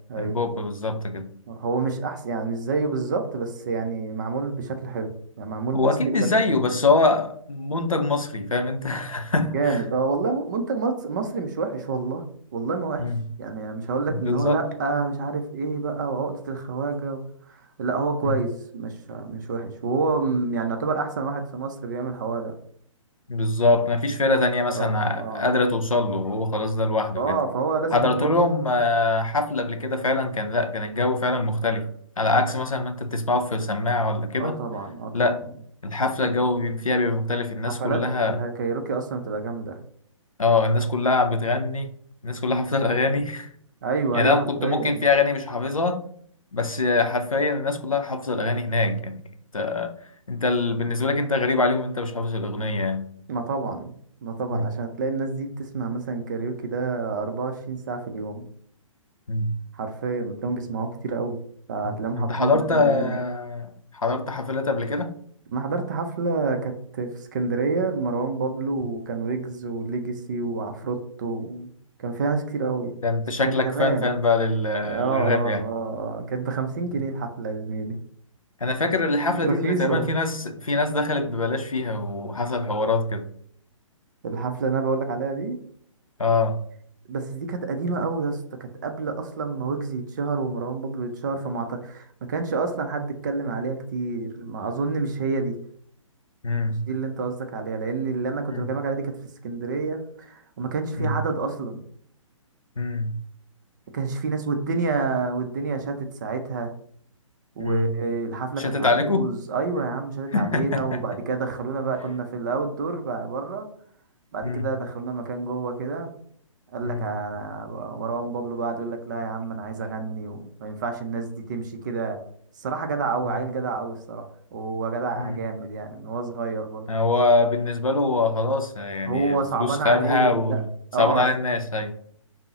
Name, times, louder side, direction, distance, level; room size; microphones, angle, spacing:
voice 1, 0.2-1.3 5.7-9.8 13.0-13.2 14.1-14.6 18.2-18.4 23.3-27.4 27.9-31.9 32.2-34.6 35.1-35.4 35.8-38.4 40.4-41.9 42.2-43.5 44.1-46.0 46.5-49.2 49.5-49.9 50.3-53.0 54.5-54.7 59.3-59.5 61.8-65.1 73.0-75.6 78.6-83.3 86.2-86.6 96.4-96.8 98.5-98.7 101.0-101.2 102.8-103.2 107.6-107.9 108.6-109.3 110.3-111.0 114.4-114.7 116.8-117.1 123.3-123.4 125.2-125.4 126.9-130.7 131.0-131.9, left 2 dB, 85° left, 0.5 m, -24 dB
voice 2, 1.5-6.4 9.5-12.3 12.5-13.1 13.4-22.5 24.7-25.5 27.1-28.3 34.4-35.3 36.0-36.1 37.6-38.0 38.3-39.8 43.8-45.0 53.3-53.9 54.2-58.4 59.7-61.4 61.7-63.2 65.5-71.7 72.0-72.9 73.5-74.1 74.8-78.0 79.4-80.2 84.2-85.6 87.1-95.6 96.6-99.1 99.4-101.8 103.9-106.7 107.6-113.7 114.3-116.1 116.7-122.2 122.6-124.3 124.5-126.9 129.1-130.6 130.9-131.2, right 4 dB, 35° right, 0.4 m, -28 dB
5.0 x 2.0 x 2.8 m
figure-of-eight pair, 125°, 17 cm